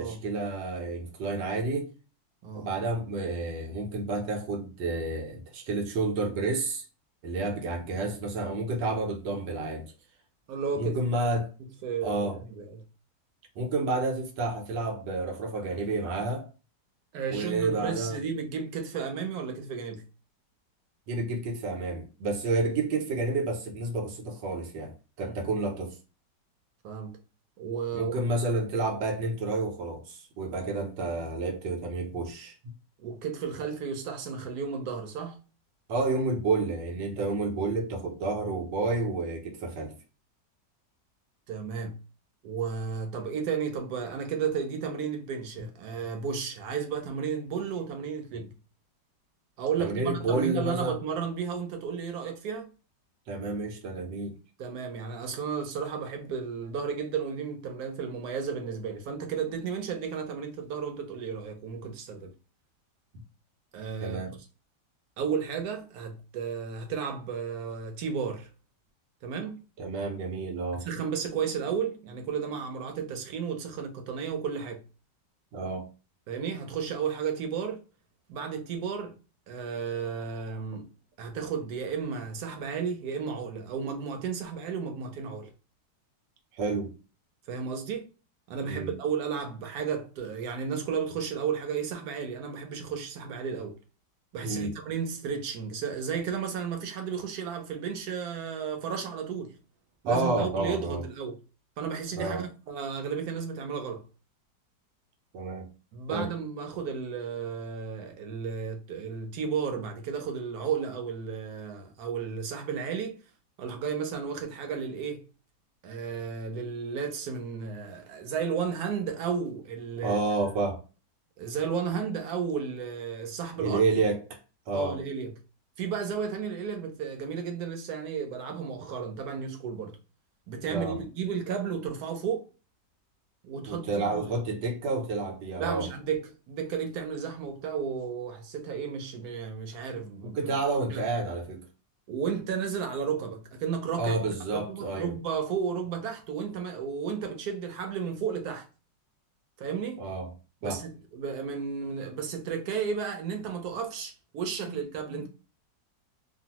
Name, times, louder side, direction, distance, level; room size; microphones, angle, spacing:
voice 1, 0.0-1.9 2.5-6.8 7.2-9.9 10.7-11.5 12.0-12.4 13.6-16.5 17.3-18.2 21.1-26.0 27.9-32.6 35.9-39.9 48.3-48.5 49.8-51.0 53.3-54.4 64.0-64.3 69.8-70.9 75.5-75.9 86.5-86.9 88.7-88.9 94.4-94.7 100.0-101.0 102.2-102.5 105.3-105.7 106.1-106.3 120.0-120.8 123.6-124.4 124.7-125.0 130.7-131.0 133.7-135.9 140.2-141.6 144.0-145.2 150.0-150.3 150.6-150.8 154.6-154.8 155.1-155.2, right 3 dB, 90° right, 1.4 m, -30 dB
voice 2, 10.5-11.0 11.8-12.8 17.1-20.0 25.2-25.5 26.8-27.1 27.6-28.2 33.0-35.4 41.5-41.9 42.4-48.5 49.6-52.7 54.6-62.3 63.7-64.2 65.2-68.5 69.2-69.6 70.8-74.8 76.3-77.8 78.3-79.1 79.5-80.9 81.2-85.5 87.5-88.0 88.5-93.7 94.3-99.6 100.0-101.4 101.8-104.0 105.9-113.2 113.6-115.2 115.8-120.2 121.4-123.8 124.7-125.3 125.8-130.0 130.5-132.4 133.4-134.3 135.6-140.4 140.9-141.0 142.1-144.2 144.5-148.7 149.6-150.0 150.6-155.3, right 6 dB, 70° right, 1.1 m, -33 dB
3.0 x 2.4 x 2.8 m
omnidirectional pair, 1.9 m